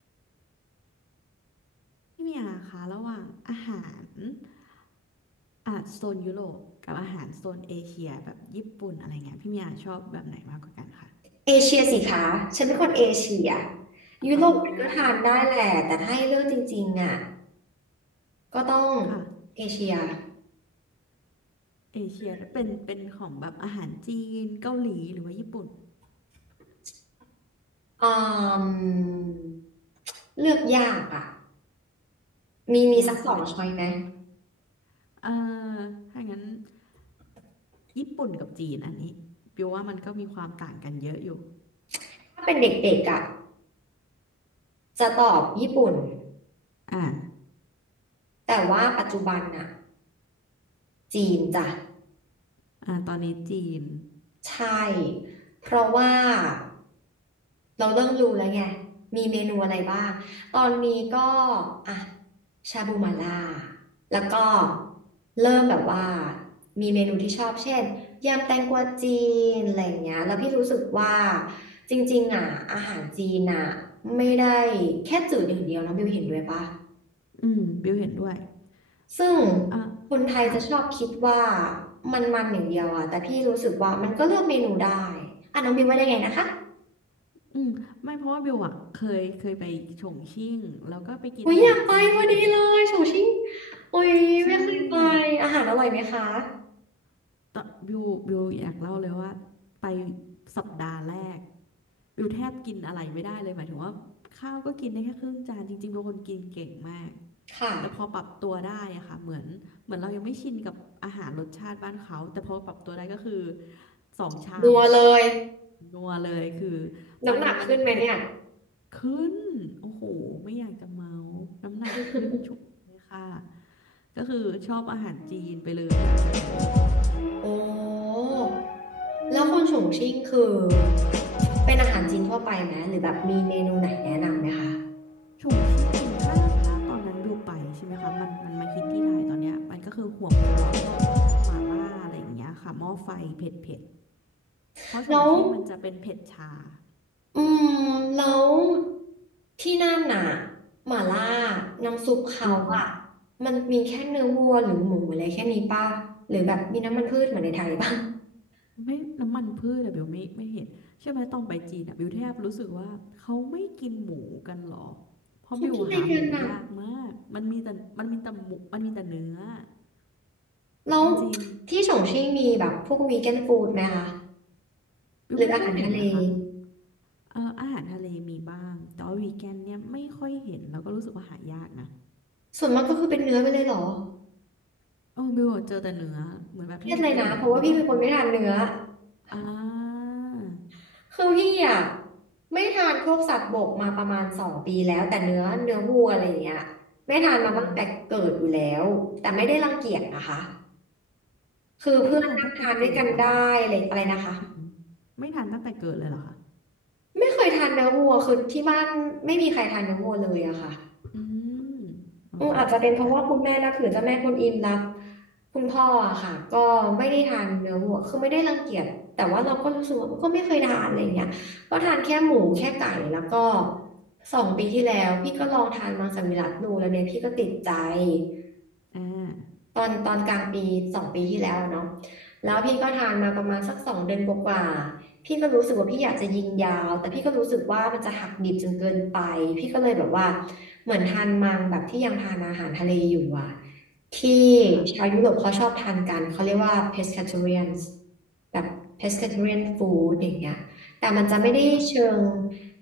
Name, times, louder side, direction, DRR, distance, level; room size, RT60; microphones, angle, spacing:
voice 1, 2.2-4.3 5.7-6.6 6.9-11.1 14.3-15.5 19.1-19.3 21.9-25.7 32.9-33.4 35.2-36.6 37.9-39.1 39.6-41.4 46.9-47.2 52.9-54.0 64.6-64.8 77.4-78.4 79.7-79.9 80.4-80.6 87.5-92.4 94.5-95.2 97.5-99.3 99.8-100.1 100.5-101.4 102.2-103.9 104.3-107.1 107.8-109.6 109.9-110.7 111.0-112.6 112.9-113.9 114.2-114.9 115.8-118.0 118.9-122.5 122.9-123.4 124.2-126.7 135.4-141.0 141.4-143.8 144.9-146.8 152.4-152.9 158.8-160.7 161.0-164.9 165.5-169.6 171.0-171.6 175.3-176.3 177.3-181.9 185.2-188.0 189.3-190.6 197.4-197.8 202.0-203.4 204.4-204.7 205.2-206.3 211.0-212.1 212.3-212.6 212.9-213.1 228.9-229.5 244.7-244.9 249.2-249.4 251.7-251.8, left 2 dB, 80° left, 7 dB, 1.0 m, -33 dB
voice 2, 11.5-13.7 14.2-17.2 18.5-19.1 19.6-20.2 28.0-29.5 30.4-31.3 32.7-34.0 41.9-42.0 42.4-43.2 45.0-46.1 48.5-49.7 51.1-51.7 54.4-55.1 55.6-56.6 57.8-58.7 59.1-62.0 62.6-63.7 64.1-64.7 65.4-66.4 66.8-67.9 68.2-73.8 74.0-76.7 79.1-79.7 80.1-81.8 82.0-86.5 91.4-96.5 107.5-107.9 114.6-115.4 117.2-118.2 121.8-122.4 127.4-128.5 129.3-130.8 131.7-134.8 144.8-145.5 147.3-148.8 149.6-150.4 150.9-152.9 153.4-156.0 156.3-158.0 165.8-166.5 170.9-171.2 171.7-174.1 175.4-176.4 182.5-184.0 186.8-188.8 191.1-191.9 192.5-196.6 197.1-200.5 201.8-204.4 207.1-210.8 212.4-214.8 215.5-218.9 219.2-223.7 224.2-228.2 229.7-234.9 235.2-243.5 244.1-247.8 248.5-248.7 249.0-252.5, right 1 dB, 30° right, -2 dB, 3.3 m, -23 dB
sound 1, 125.2-125.3 125.9-127.9 128.3-130.1 130.7-132.7 133.1-134.9 135.5-137.7 137.9-139.7 140.3-142.3, left 1 dB, 35° left, 0.7 m, -24 dB
15.5 x 14.5 x 3.0 m, 0.65 s
head